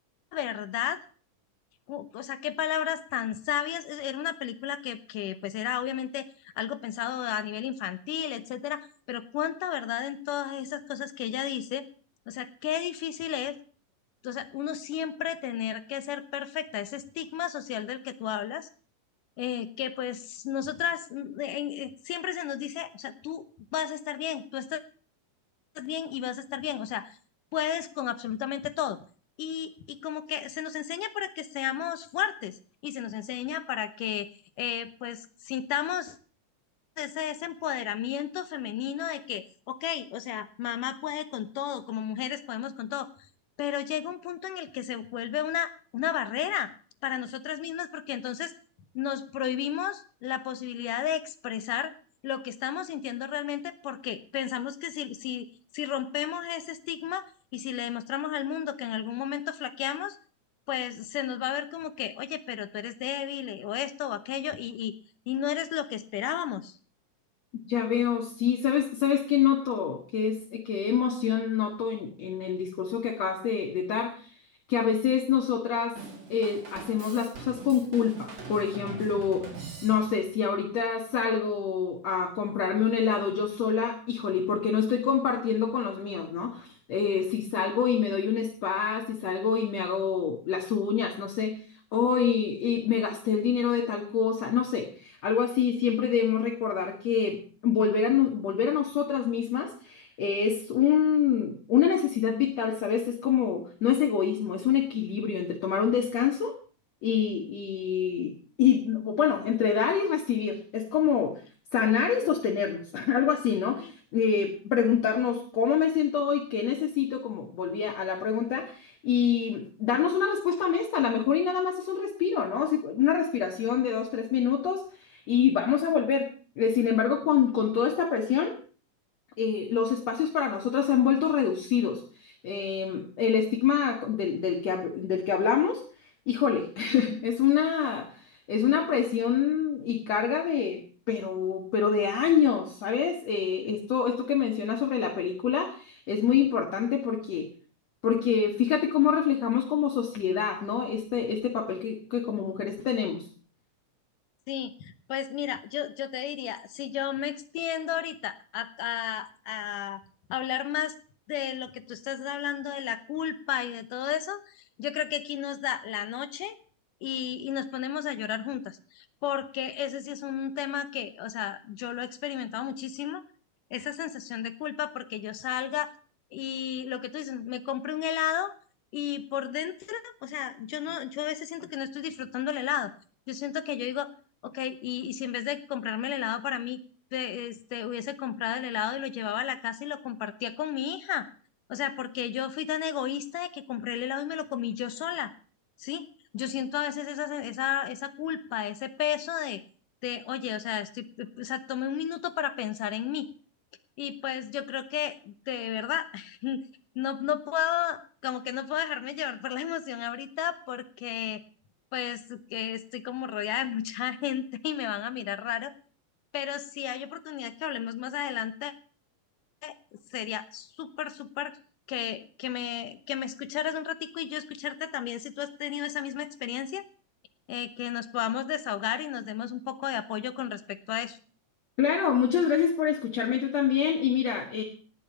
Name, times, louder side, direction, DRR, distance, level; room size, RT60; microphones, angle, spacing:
voice 1, 0.3-1.0 1.9-6.3 6.6-11.8 12.3-13.6 14.2-18.7 19.4-23.4 23.7-24.8 25.8-27.2 27.5-29.0 29.4-32.5 32.8-34.3 34.6-36.2 37.0-43.1 43.6-46.7 47.0-48.5 49.0-51.9 52.2-55.5 55.7-57.2 57.5-60.2 60.7-64.9 65.3-66.7 113.8-113.9 154.5-160.0 160.3-160.9 161.3-166.6 167.0-173.2 173.7-175.9 176.3-178.5 178.9-182.9 183.3-184.1 184.4-186.8 187.1-191.3 191.7-195.3 195.8-196.1 196.3-199.6 200.0-203.3 204.0-206.6 207.0-211.4 211.9-215.7 216.3-218.7 219.6-219.7 220.1-221.6 221.9-226.8 227.5-231.2, left 11 dB, 80° left, 13 dB, 2.7 m, -33 dB
voice 2, 67.7-74.3 74.7-76.0 76.3-79.5 79.8-91.6 91.9-106.5 107.0-111.4 111.7-128.6 129.4-135.8 136.3-138.1 138.5-147.5 148.0-153.3 231.8-234.6, left 8 dB, 55° left, 2 dB, 2.9 m, -26 dB
Drum kit / Drum, 76.0-80.3, right 3 dB, 50° right, 5.3 m, -42 dB
19.0 x 7.2 x 8.3 m, 0.41 s
omnidirectional pair, 3.7 m